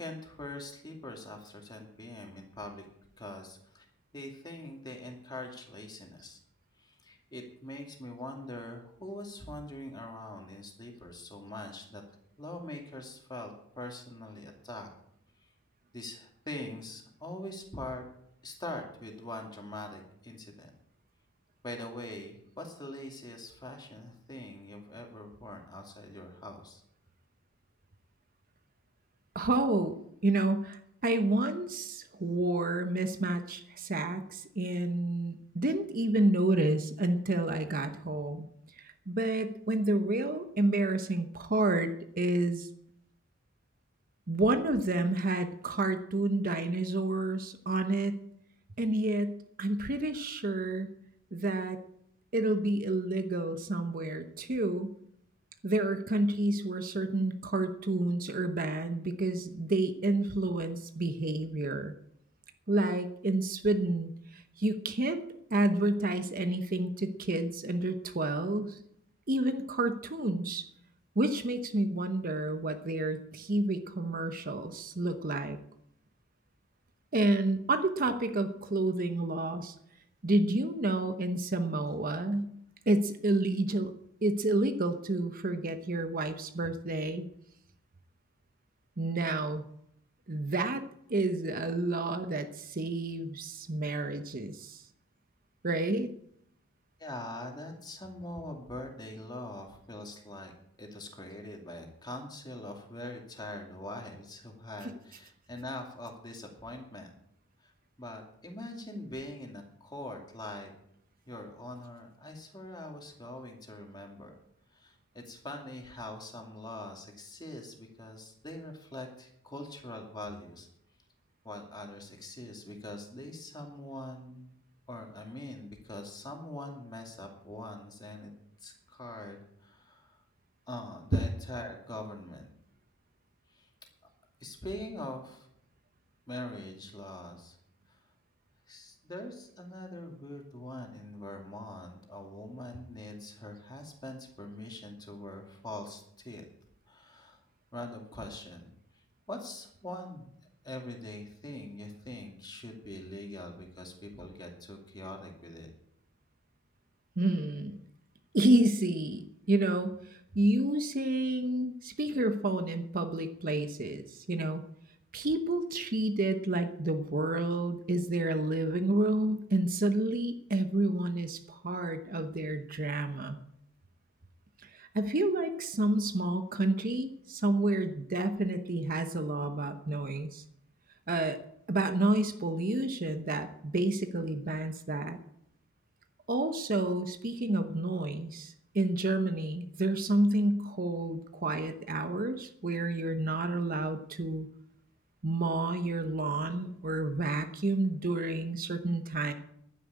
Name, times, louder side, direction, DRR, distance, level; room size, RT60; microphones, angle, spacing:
voice 1, 0.0-2.8 3.2-3.9 4.1-6.4 6.8-12.0 12.4-14.9 15.9-18.0 18.4-20.7 21.6-26.8 97.0-100.5 100.8-107.1 107.6-107.7 108.0-110.7 111.3-114.4 114.7-120.7 121.4-124.6 124.9-128.3 128.6-130.2 130.7-132.5 133.5-133.7 134.4-135.5 136.3-137.6 137.9-138.0 138.7-146.5 146.9-147.4 147.7-148.7 149.3-150.3 150.6-155.7, left 1 dB, 20° left, 3 dB, 2.5 m, -43 dB
voice 2, 29.3-38.5 38.8-42.7 44.3-48.2 48.8-50.9 51.3-51.8 52.3-54.9 55.6-61.9 62.7-65.2 65.5-68.8 69.3-70.7 71.2-75.6 77.1-79.7 80.2-82.5 82.9-83.9 84.2-87.3 89.0-89.6 90.3-90.8 91.1-94.8 95.6-96.1 131.1-131.2 157.2-157.8 158.3-164.6 165.1-173.4 174.6-180.4 181.1-181.4 181.7-185.2 186.3-194.5 195.2-199.3, right 2 dB, 40° right, 9 dB, 0.9 m, -30 dB
11.5 x 10.0 x 8.5 m, 0.71 s
head